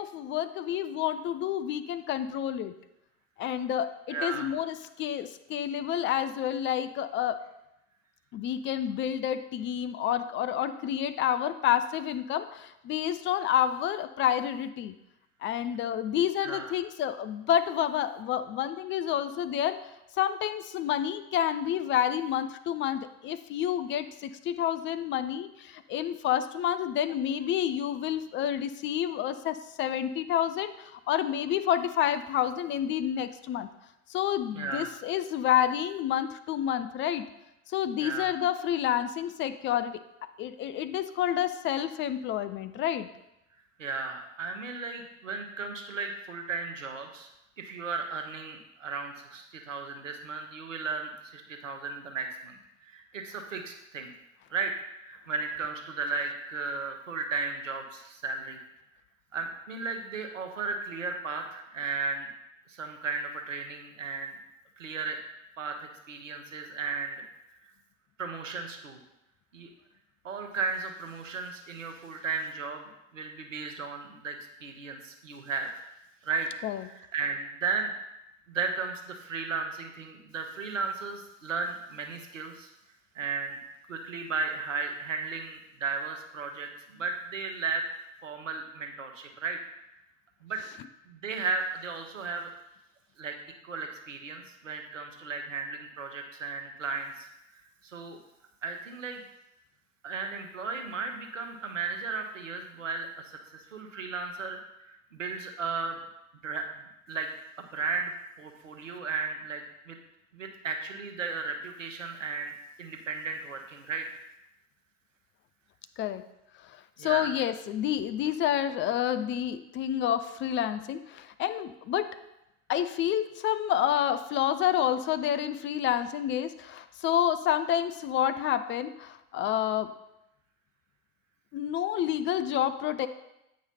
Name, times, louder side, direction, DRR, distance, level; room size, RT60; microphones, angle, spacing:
voice 1, 0.0-2.7 3.4-7.4 8.3-15.0 15.4-19.8 20.2-33.7 34.1-37.3 37.7-40.0 40.4-43.1 76.6-76.8 116.0-116.2 117.0-122.2 122.7-129.9 131.5-133.1, left 10 dB, 30° left, 11 dB, 0.4 m, -29 dB
voice 2, 4.1-4.5 16.4-16.7 34.5-34.9 38.0-38.3 43.8-47.3 47.6-54.1 54.5-54.7 55.0-58.6 59.3-62.3 62.7-64.4 64.8-65.2 65.6-67.2 68.2-69.0 69.5-69.7 70.2-75.7 76.2-76.5 76.8-77.9 78.5-82.7 83.1-83.6 83.9-87.8 88.2-89.6 90.4-90.6 91.1-92.5 93.2-93.4 93.6-97.3 97.8-98.2 98.6-99.2 100.0-106.0 106.4-107.3 107.6-110.0 110.3-112.5 112.8-114.1 117.0-117.3, right 4 dB, 80° right, 5 dB, 1.0 m, -35 dB
8.5 x 5.2 x 4.2 m, 0.87 s
figure-of-eight pair, 65°, 38 cm